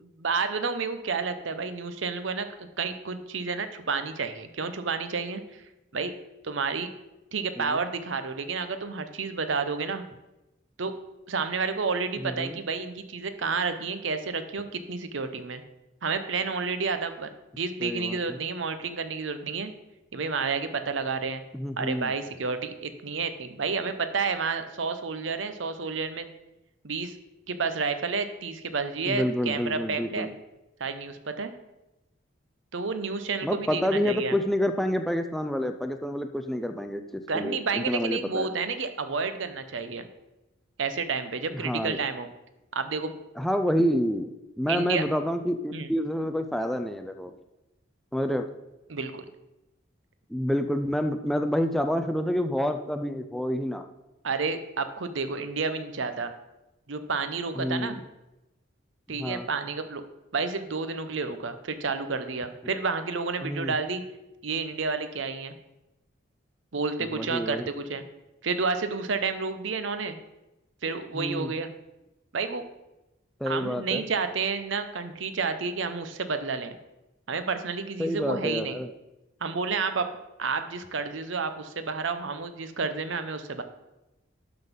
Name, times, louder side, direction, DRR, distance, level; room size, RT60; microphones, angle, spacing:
voice 1, 0.0-5.6 5.9-6.1 6.4-6.9 7.3-10.0 10.8-10.9 11.3-15.6 16.0-19.7 20.1-21.4 21.8-26.3 26.8-27.1 27.5-30.3 30.8-31.5 32.7-34.4 37.3-40.1 40.8-42.3 42.7-43.1 44.7-45.1 45.7-45.9 48.9-49.3 54.2-56.3 56.9-58.0 59.1-60.0 60.3-64.0 64.4-65.5 66.7-68.0 68.4-70.2 70.8-71.7 72.3-72.7 73.5-76.8 77.3-78.8 79.4-80.1 80.4-83.6, right 4 dB, 80° right, 10 dB, 0.7 m, -30 dB
voice 2, 12.2-12.6 17.8-18.4 21.5-22.1 29.0-30.3 33.4-38.5 41.5-42.0 43.4-44.3 44.6-47.3 48.1-48.5 50.3-53.9 57.5-58.0 59.2-59.5 63.4-63.7 67.1-67.7 71.1-71.5 73.4-74.0 78.0-78.9, equal, ahead, 7 dB, 0.4 m, -28 dB
11.5 x 3.9 x 5.3 m, 0.98 s
head